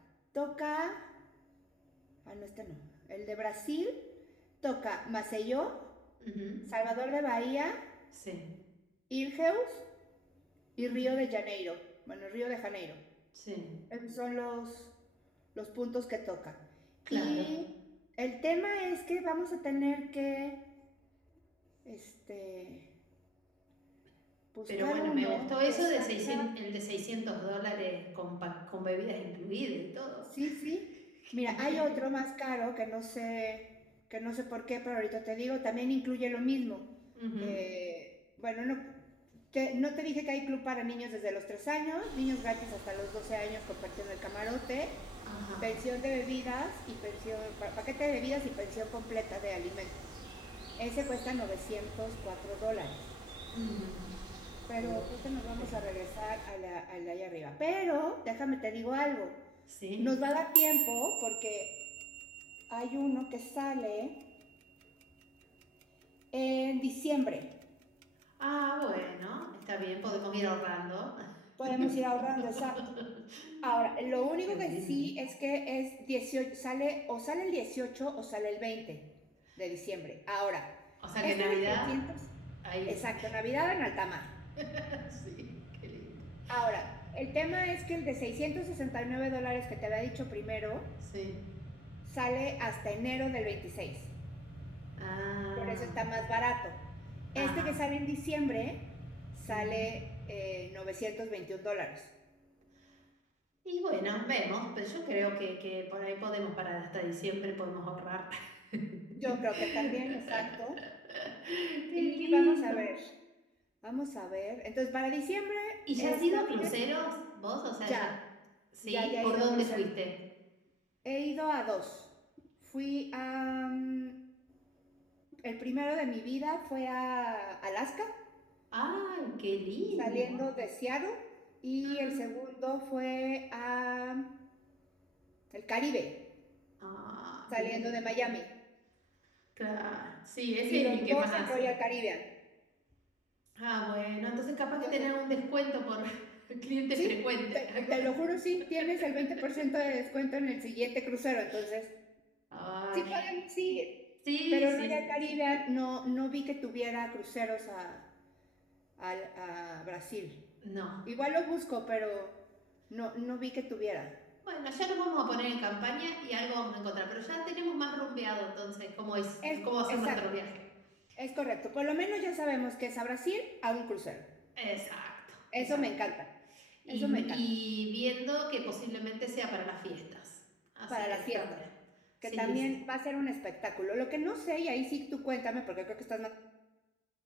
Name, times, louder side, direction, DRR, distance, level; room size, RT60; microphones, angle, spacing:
voice 1, 0.3-1.0 2.3-2.8 3.1-4.0 4.6-5.7 6.7-7.8 9.1-9.8 10.8-11.8 12.1-13.0 13.9-14.9 15.6-16.6 17.1-17.6 18.2-20.6 21.9-22.8 24.5-26.4 30.4-30.8 31.3-33.6 34.1-36.8 37.4-38.1 38.4-38.8 39.5-44.9 45.6-50.1 50.8-53.0 54.7-59.3 60.0-61.7 62.7-64.2 66.3-67.5 71.6-72.7 73.6-79.0 79.6-80.7 81.2-82.2 82.9-84.3 86.5-86.9 87.1-90.8 92.1-94.0 95.6-96.8 97.3-98.8 99.4-100.0 100.3-102.1 109.2-110.8 112.0-113.1 113.8-116.7 117.9-118.2 118.9-119.8 121.0-122.1 122.7-124.1 125.4-128.1 130.0-131.2 131.6-134.3 135.5-136.1 137.5-138.5 140.7-142.2 144.8-145.1 147.0-147.2 147.5-151.9 152.9-153.9 154.5-158.0 159.0-160.4 161.1-162.3 162.9-164.1 169.4-169.6 169.9-170.2 171.2-174.3 175.5-176.3 176.9-177.4 180.9-181.4 182.2-186.3, equal, 5° left, 1 dB, 0.3 m, -36 dB
voice 2, 6.2-6.6 8.2-8.4 10.8-11.0 13.3-13.7 17.1-17.5 24.7-30.5 31.2-31.3 37.1-37.6 45.2-45.7 53.5-54.0 54.8-55.1 55.6-55.8 59.8-60.0 68.4-71.3 73.3-73.8 74.5-74.9 81.0-81.9 82.6-83.3 84.6-85.3 85.8-86.6 91.1-91.3 95.0-96.0 97.4-97.7 99.5-99.8 103.6-108.8 109.5-110.4 110.8-112.8 115.9-117.9 118.8-120.1 128.7-130.4 131.8-132.2 136.8-137.9 139.6-141.4 143.6-146.2 146.5-148.0 152.5-153.3 154.3-154.9 160.6-160.9 164.4-170.4 174.6-175.4 175.7-175.8 176.6-180.3 180.8-181.6 182.3-182.5, right 1 dB, 35° right, 0 dB, 1.2 m, -36 dB
sound 1, 42.0-56.5, right 1 dB, 20° right, 0.9 m, -47 dB
sound 2, 60.1-64.5 64.8-65.2 65.6-66.0 66.4-66.6 67.2-67.6 68.0-68.8 69.2-69.6 70.4-70.5, right 16 dB, 75° right, 0.3 m, -36 dB
Mechanisms, 81.6-101.1, equal, 55° left, 2.3 m, -47 dB
9.6 x 5.7 x 2.2 m, 1.0 s
head